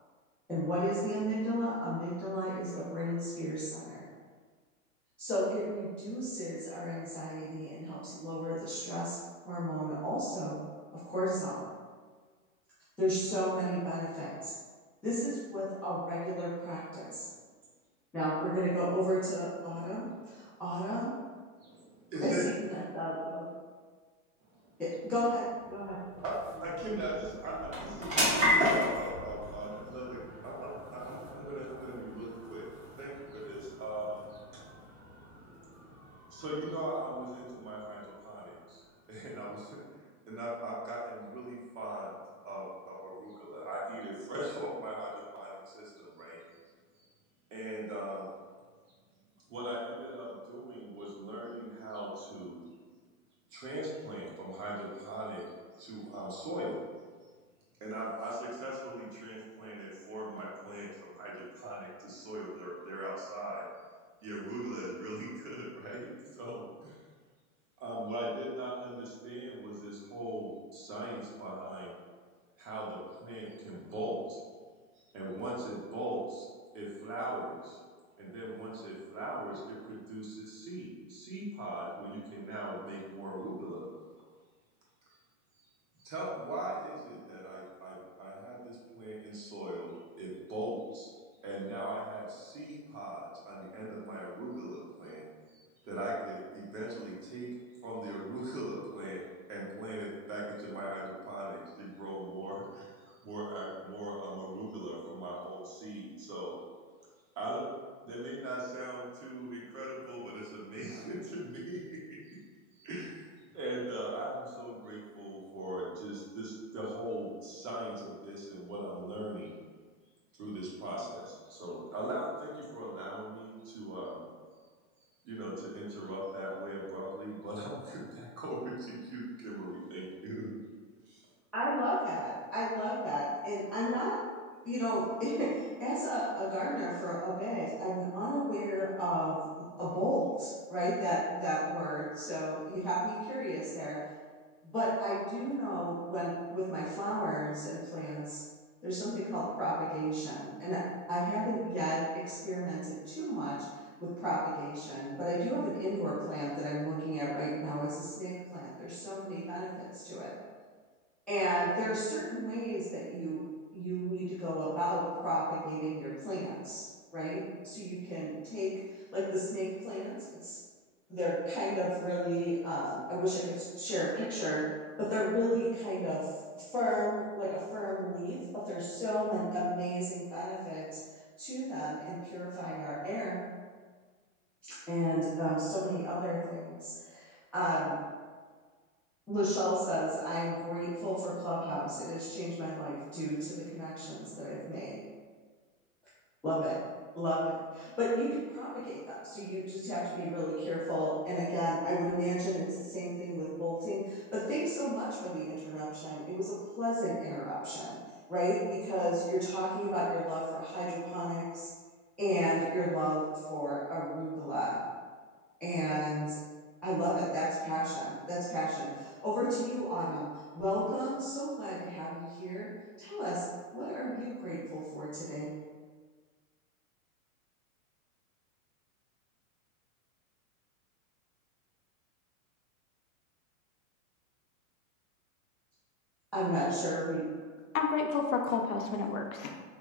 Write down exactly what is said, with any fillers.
And what is the amygdala? Amygdala is the brain's fear center. So it reduces our anxiety and helps lower the stress hormone also of cortisol. There's so many benefits. This is with a regular practice. Now we're going to go over to Autumn. Autumn, is I it, see that. Uh, it, go ahead. Go ahead. Uh, I came down. This, I, this is uh, uh, another. I, I, I'm going to be really quick. Thank you for this. Uh, so you know, I was into my hydroponics, and I was, and I've, I've gotten really fond of, of arugula. I eat it fresh off my hydroponic system, right? And uh, what I ended up doing was learning how to transplant from hydroponic to um, soil. And I, I successfully transplanted four of my plants from hydroponic to soil. They're, they're outside. The arugula is really good, right? So um, what I did not understand was this whole science behind how the plant can bolt. And once it bolts, it flowers. And then once it flowers, it produces seed, seed pod, where you can now make more arugula. Tell, why is it that I, I, I have this plant in soil, it bolts, and now I have seed pods on the end of my arugula plant that I could eventually take from the arugula plant and plant it back into my hydroponics to grow more, more, uh, more um, arugula from my own seed. So I don't, that may not sound too incredible, but it's amazing to me. And uh, I'm so grateful for just this, the whole science of this and what I'm learning through this process. So allow, thank you for allowing me to, um, you know, to interrupt that way abruptly, but I'll turn back over to you, Kimberly. Thank you. I love that. I love that. And I'm not, you know, as a, a gardener for a bit, I'm unaware of a bolt, right? That that word. So you have me curious there. But I do know when with my flowers and plants, there's something called propagation. And I, I haven't yet experimented too much with propagation, but I do have an indoor plant that I'm looking at right now as a snake plant. There's so many benefits to it. And there are certain ways that you you need to go about propagating your plants, right? So you can take, like the snake plants, it's, they're kind of really, um, I wish I could share a picture, but they're really kind of firm, like a firm leaf, but there's so many amazing benefits to them in purifying our air and um, so many other things. Um, Lachelle says, I'm grateful for Clubhouse. It has changed my life due to the connections that I've made. Love it. Love it. But you can propagate them, so you just have to be really careful. And again, I would imagine it's the same thing with bolting. But thanks so much for the interruption. It was a pleasant interruption, right? Because you're talking about your love for hydroponics and your love for arugula. And I love it. That's passion. That's passion. Over to you, Autumn. Welcome. So glad to have you here. Tell us, what are you grateful for today? I'm not sure. I'm grateful for Clubhouse when it works.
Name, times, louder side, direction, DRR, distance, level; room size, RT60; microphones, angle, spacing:
voice 1, 0.5-4.1 5.2-9.2 9.4-10.6 10.9-11.6 13.0-14.5 15.0-17.3 18.1-21.1 22.2-23.4 24.8-26.0 131.5-134.2 134.6-144.0 144.6-148.4 148.8-160.3 161.3-163.4 163.7-166.8 167.1-170.1 170.4-170.6 171.1-174.7 175.0-183.4 184.9-188.0 189.3-195.0 196.4-196.8 197.1-208.0 208.3-211.7 212.2-214.8 215.6-216.4 216.8-220.2 220.5-222.7 223.0-223.4 223.7-225.5 236.3-237.2, equal, 5° left, -15 dB, 0.3 m, -34 dB
voice 2, 21.6-22.5 24.4-24.7 26.2-32.7 33.0-34.4 36.3-38.8 39.1-42.2 42.4-46.4 47.0-47.1 47.5-48.3 49.5-52.6 53.5-56.7 57.2-57.3 57.8-63.6 64.2-67.0 67.8-72.0 72.6-74.4 74.9-76.5 76.7-77.8 78.2-83.8 85.1-85.2 86.0-91.1 91.4-95.2 95.5-97.5 97.8-99.2 99.5-102.9 103.2-106.6 107.3-107.7 108.0-112.4 112.8-119.5 120.4-124.3 125.2-130.5 131.1-131.3, right 1 dB, 60° right, -5 dB, 1.4 m, -40 dB
sound 1, 24.7-39.6, equal, 15° right, 1.3 m, -37 dB
voice 3, 237.7-239.6, left 5 dB, 70° left, 3 dB, 0.6 m, -31 dB
3.5 x 3.1 x 2.2 m, 1.5 s
hypercardioid pair, 125°, 43 cm